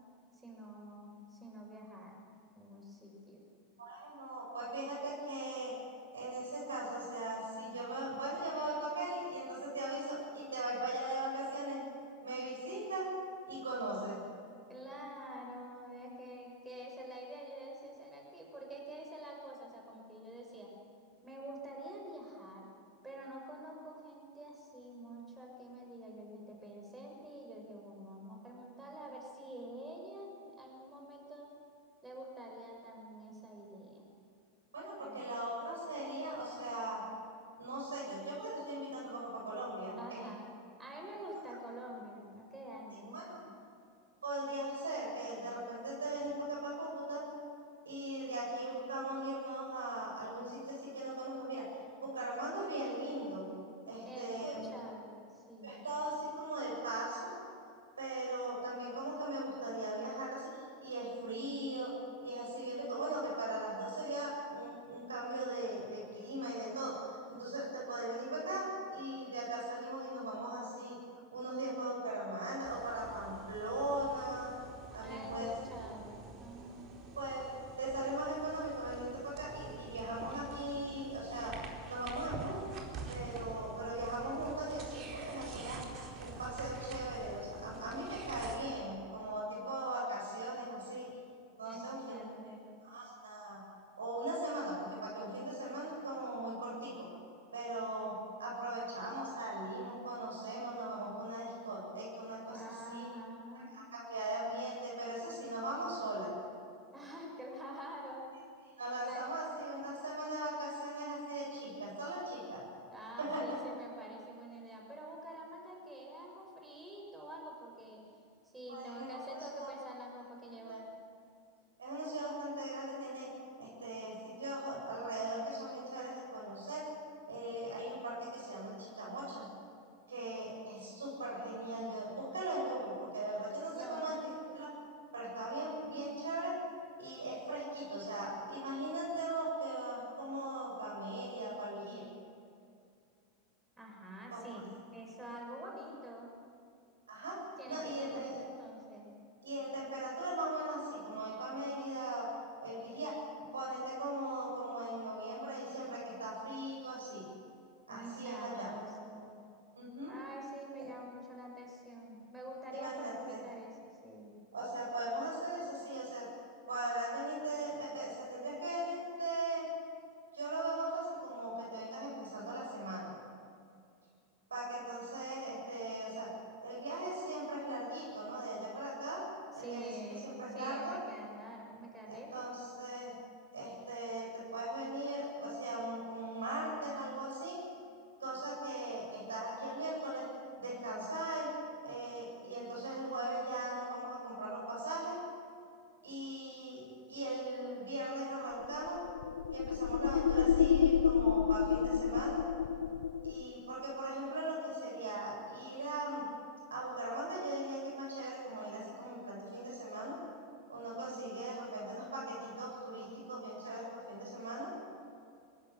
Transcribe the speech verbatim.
sino, sino viajar a un sitio. Bueno, pues fíjate que en ese caso, o sea, si yo me, bueno, yo me voy para Cali y entonces te aviso y te vas para allá de vacaciones, me visitas y conoces. Claro, es que, que esa es la idea, yo decía ser aquí, porque es que esa es la cosa, o sea, como que yo decía, me gustaría viajar, pero no conozco gente así, mucho a que me diga, yo dije, pensé en ti, y yo dije, bueno, vamos a preguntarle a ver si ella en algún momento le gustaría también esa idea. Bueno, porque la otra sería, o sea, no sé, yo, yo pues te estoy invitando un poco para Colombia. Ajá. A mí me gusta Colombia, ¿no? ¿Qué año? Sí, bueno, podría ser que de repente te venís para acá para Cúcuta y de aquí buscamos irnos a algún sitio así que no conozco bien. Bucaramanga es bien lindo. Este, sí. He estado así como de paso, pero también como que me gustaría viajar así, y es frío, y es así bien rico. Bueno, que para las dos sería un, un cambio de, de clima y de todo. Entonces te puedes venir para acá y de acá salimos y nos vamos así unos días para Bucaramanga o para Pamplona. También puede ser. Pues te sale más económico venirte para acá y, y viajamos aquí, o sea, nos vamos a bus, pero, pero viajamos juntos y así, un paseo chévere. O sea, a, a mí me cae bien, como tipo de vacaciones así, no sé, un fin de semana o una semana, porque para que un fin de semana es como muy cortito. Pero aprovechamos, salimos, conocemos, nos vamos a una discoteca, una cosa así, una cantidad de ambiente, pero eso sí, no vamos solas. Claro. Nos lanzamos así una semana de vacaciones así de chicas, solo chicas. Ah, sí, me parece buena idea. Pero Bucaramanga que es algo frito o algo, porque sí, pues tengo que hacer, tengo que pensar la ropa que llevar. Es una ciudad bastante grande, tiene este, sitios alrededor que son muy chéveres de conocer. Eh, hay un parque que se llama Chicamocha, que es súper genial. Búscalo en Google, porque de verdad yo no sé cómo decirlo, pero está bien, bien chévere y es fresquito. O sea, imagínate vos que vas como familia, familia. Ajá, ¿cómo? Sí, eso es algo bonito. Ajá, no, y, de, entonces. Y en temperatura más o menos así, como hay para Mérida, el día, ponete como, como en noviembre, diciembre, que está frío, así. Así es allá. Uh-huh. Ay, sí, me llama mucho la atención. Me gustaría visitar eso, sí. O sea, podemos hacer eso, sí, o sea, cuadrar venirte, se tendría que venirte, yo lo veo más fácil como que te vengas empezando la semana. Para que entonces, este, o sea, el viaje siempre es larguito, ¿no? De allá para acá, sí, el siempre es sí, largo. Me queda, me queda entonces, este, te puedes venir, o sea, un, un martes, algo así, cosa que estás aquí el miércoles, descansar, eh, y entonces el jueves ya nos vamos a comprar los pasajes, y, y el viernes arrancamos y empezamos la aventura así como para fin de semana. Y porque, por ejemplo, lo que sería ir a, a Bucaramanga, yo diría que es más chévere como ir así como un plan de fin de semana. Uno consigue de repente unos paquetitos turísticos bien chéveres por fin de semana.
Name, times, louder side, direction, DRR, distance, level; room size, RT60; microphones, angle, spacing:
voice 1, 0.4-2.2 2.5-3.4 14.7-20.7 21.2-22.7 23.0-31.5 32.0-34.0 35.0-35.2 40.0-40.5 40.8-43.4 54.0-55.7 75.0-76.9 91.6-92.6 102.5-103.8 106.9-108.3 109.0-109.2 112.9-118.0 118.4-120.9 133.7-134.2 143.8-146.3 147.6-149.1 157.9-159.4 160.1-164.3 179.5-182.5 211.0-211.2, right 1 dB, 10° right, -1 dB, 6.5 m, -47 dB
voice 2, 3.8-5.7 6.1-11.8 12.2-13.1 13.5-14.2 34.7-37.0 37.6-40.3 43.1-43.4 44.2-47.2 47.8-51.6 52.0-53.4 53.9-54.6 55.6-57.3 58.0-61.9 62.2-71.0 71.3-74.5 74.9-75.5 77.2-77.5 77.8-81.5 81.9-82.6 83.1-85.8 86.2-91.1 91.6-92.2 92.8-93.6 94.0-97.1 97.5-98.1 98.4-102.6 102.9-103.1 103.7-106.3 108.7-112.6 113.2-113.6 118.7-119.7 120.6-120.8 121.8-123.3 123.6-126.9 127.3-129.5 130.1-134.1 134.5-134.7 135.1-136.5 137.0-142.0 144.3-144.6 147.1-147.4 147.6-148.4 149.4-152.3 152.6-153.2 153.5-157.2 157.9-158.7 159.8-160.2 162.7-163.4 164.5-166.3 166.7-169.7 170.3-173.1 174.5-176.3 176.6-179.2 179.5-180.0 180.2-181.0 182.1-183.1 183.5-187.6 188.2-190.3 190.6-191.5 191.8-195.2 196.0-196.8 197.1-199.0 199.5-202.4 203.2-206.2 206.7-210.2 210.7-214.7, right 1 dB, 75° right, -1 dB, 7.9 m, -39 dB
sound 1, 72.6-88.6, right 4 dB, 35° right, 4.4 m, -48 dB
sound 2, 198.5-203.5, left 8 dB, 70° left, 0.6 m, -29 dB
24.0 x 17.0 x 9.2 m, 2.4 s
figure-of-eight pair, 85°, 0 cm